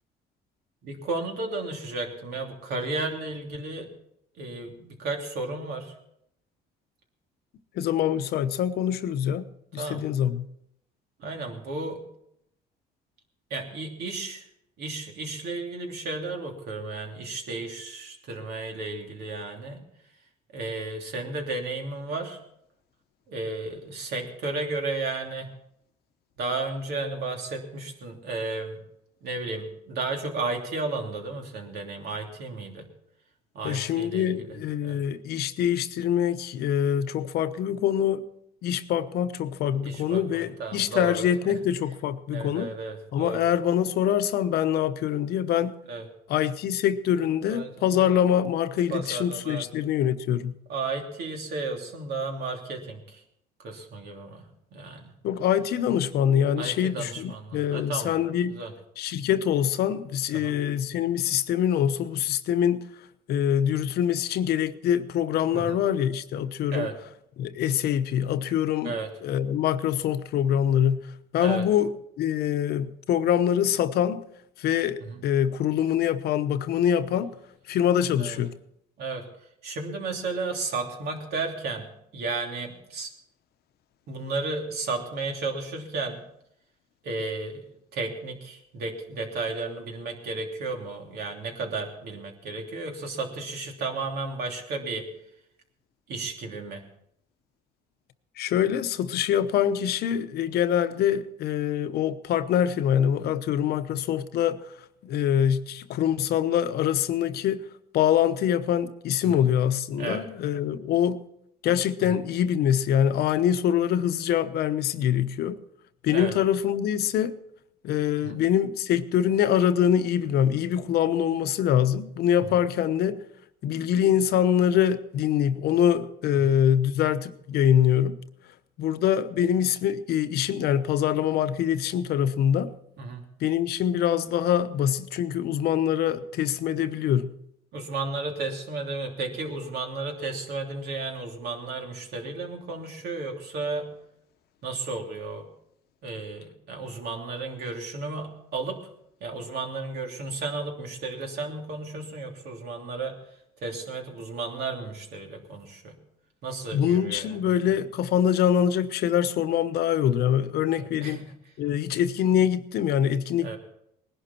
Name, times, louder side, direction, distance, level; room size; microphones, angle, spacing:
voice 1, 0.8-3.9 4.4-5.9 9.8-10.0 11.2-12.0 13.5-14.4 14.8-19.8 20.5-22.4 23.3-25.5 26.4-28.8 29.2-32.9 33.5-34.6 34.8-35.0 39.8-41.3 42.3-43.5 45.9-46.1 47.5-48.1 48.9-49.6 50.7-53.2 53.6-55.1 56.6-58.1 58.5-58.7 60.3-60.6 65.5-65.8 66.7-66.9 68.8-69.1 71.4-71.6 75.0-75.2 78.2-78.4 79.0-79.2 79.6-81.9 82.1-83.1 84.1-86.2 87.0-87.6 87.9-95.1 96.1-96.8 109.2-109.4 110.0-110.2 112.1-112.2 116.1-116.3 118.2-118.4 133.0-133.2 137.7-143.9 144.6-145.5 146.0-148.8 149.2-153.1 153.6-156.0 156.4-157.3 160.8-161.3 163.4-163.6, right 3 dB, 70° right, 3.0 m, -33 dB
voice 2, 7.7-9.5 9.7-10.4 33.6-38.2 38.6-42.7 43.1-45.7 46.3-50.6 55.2-58.6 59.0-62.9 63.3-66.9 67.4-69.0 69.2-74.2 74.6-77.3 77.7-78.5 98.4-104.7 105.0-107.6 107.9-111.2 111.6-115.6 116.0-117.4 117.8-123.2 123.6-128.2 128.8-132.7 133.4-137.3 156.7-161.2 161.6-163.6, left 9 dB, 70° left, 0.9 m, -24 dB
19.5 x 11.5 x 4.4 m
cardioid pair, 110°, 17 cm